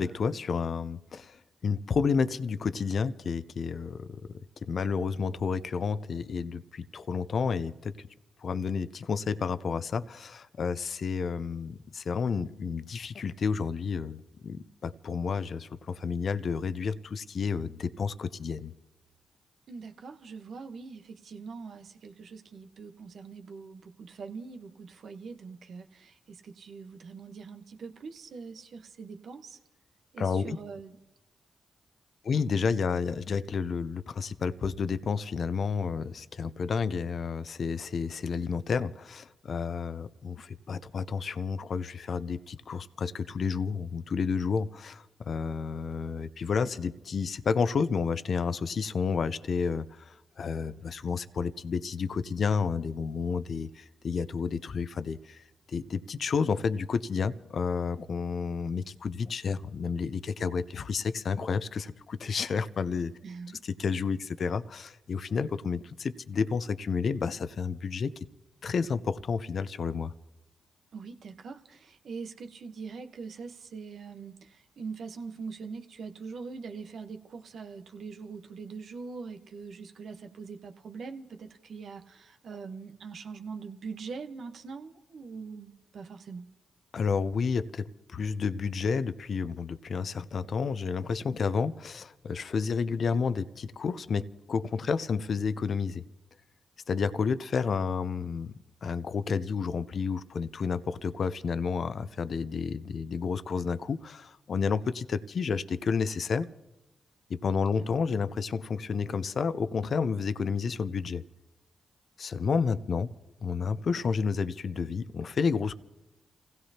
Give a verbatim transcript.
Avec toi sur un une problématique du quotidien qui est qui est, heu, qui est malheureusement trop récurrente et et depuis trop longtemps et peut-être que tu pourras me donner des petits conseils par rapport à ça. Heu, c'est, hem, c'est vraiment une une difficulté aujourd'hui, heu, pas que pour moi, je dirais sur le plan familial, de réduire tout ce qui est, heu, dépenses quotidiennes. D'accord, je vois, oui, effectivement, heu, c'est quelque chose qui peut concerner beau beaucoup de familles, beaucoup de foyers, donc heu, est-ce que tu voudrais m'en dire un petit peu plus, heu, sur ces dépenses et Alors sur, oui. heu Oui, déjà, il y a il y a je dirais que le le le principal poste de dépense finalement, heu, ce qui est un peu dingue et heu, c'est c'est c'est l'alimentaire. Heu, on fait pas trop attention. Je crois que je vais faire des petites courses presque tous les jours ou tous les deux jours. Heu et puis voilà, c'est des petits c'est pas grand-chose, mais on va acheter un saucisson, on va acheter, heu heu, bah, souvent c'est pour les petites bêtises du quotidien, hein, des bonbons, des des gâteaux, des trucs, enfin des des des petites choses en fait du quotidien, heu, qu'on mais qui coûtent vite cher. Même les les cacahuètes, les fruits secs, c'est incroyable ce que ça peut coûter cher, enfin les tout ce qui est cajou et cetera et au final, quand on met toutes ces petites dépenses accumulées, bah, ça fait un budget qui est très important au final sur le mois. oui, d'accord, et est-ce que tu dirais que ça, c'est, hem, une façon de fonctionner que tu as toujours eu, d'aller faire des courses, heu, tous les jours ou tous les deux jours et que jusque-là, ça posait pas problème? Peut-être qu'il y a, hem, un changement de budget maintenant ou pas forcément? Alors oui, il y a peut-être plus de budget depuis, bon, depuis un certain temps. J'ai l'impression qu'avant, heu, je faisais régulièrement des petites courses, mais qu'au contraire, ça me faisait économiser. C'est-à-dire qu'au lieu de faire un, mmh, un gros caddie où je remplis, où je prenais tout et n'importe quoi finalement à à faire des des des des grosses courses d'un coup, en y allant petit à petit, j'achetais que le nécessaire et pendant longtemps, j'ai l'impression que fonctionner comme ça, au contraire, me faisait économiser sur le budget. Seulement maintenant, on a un peu changé nos habitudes de vie, on fait les grosses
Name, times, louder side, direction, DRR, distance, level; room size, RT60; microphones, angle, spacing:
voice 1, 0.0-8.1 8.4-18.7 30.2-30.6 32.2-63.1 63.6-68.1 68.6-70.1 86.9-96.0 96.9-98.5 98.8-106.5 107.3-111.2 112.2-113.1 113.4-115.7, left 5 dB, 60° left, 14 dB, 0.6 m, -31 dB
voice 2, 19.7-29.6 30.1-31.0 32.3-32.4 63.2-63.6 70.9-86.5 107.8-107.9, right 5 dB, 70° right, 6 dB, 1.1 m, -43 dB
29.0 x 16.5 x 2.9 m, 0.95 s
hypercardioid pair, 40°, 0 cm